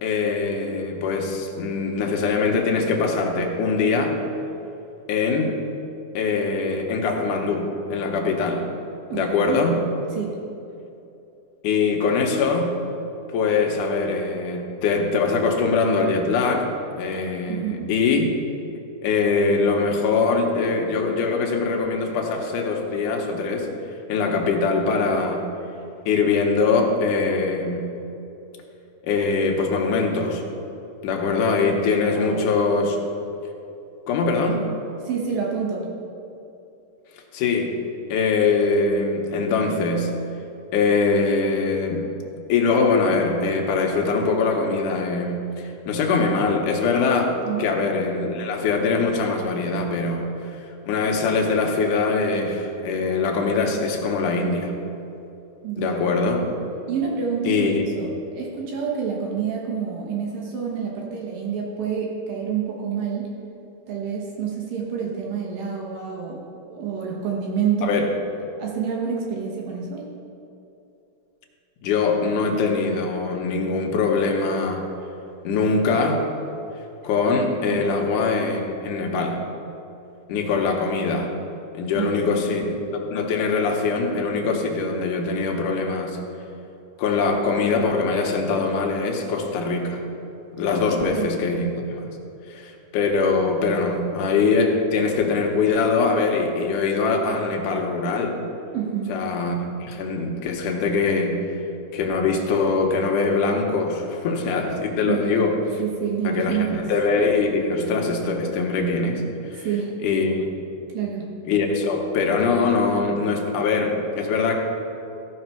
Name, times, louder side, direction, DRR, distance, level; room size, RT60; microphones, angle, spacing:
voice 1, 0.0-4.2 5.1-5.5 6.1-8.7 9.1-9.8 11.6-12.8 13.3-18.3 19.0-23.7 24.1-25.4 26.1-27.9 29.0-30.4 31.0-33.0 34.1-34.7 37.3-37.7 38.1-40.1 40.7-42.1 42.5-50.3 50.5-50.6 50.9-54.8 55.8-56.4 57.5-57.8 67.8-68.1 71.8-74.9 75.4-76.2 77.0-79.4 80.3-81.3 81.7-86.2 87.0-90.0 90.5-92.1 92.5-98.4 99.1-101.4 101.9-105.6 106.2-109.7 110.0-110.4 111.5-114.5, left 4 dB, 70° left, 2 dB, 2.1 m, -22 dB
voice 2, 9.1-9.6 10.2-10.4 17.5-17.9 32.1-32.4 35.1-35.8 47.5-47.7 55.6-56.0 56.9-57.7 58.0-63.3 63.9-66.4 66.7-67.9 68.6-70.0 77.7-77.9 81.9-82.5 90.9-91.3 98.7-99.2 105.1-105.4 105.8-106.9 109.6-110.0 110.9-111.3, right 7 dB, 70° right, -2 dB, 2.7 m, -28 dB
14.5 x 4.9 x 5.6 m, 2.8 s
omnidirectional pair, 4.4 m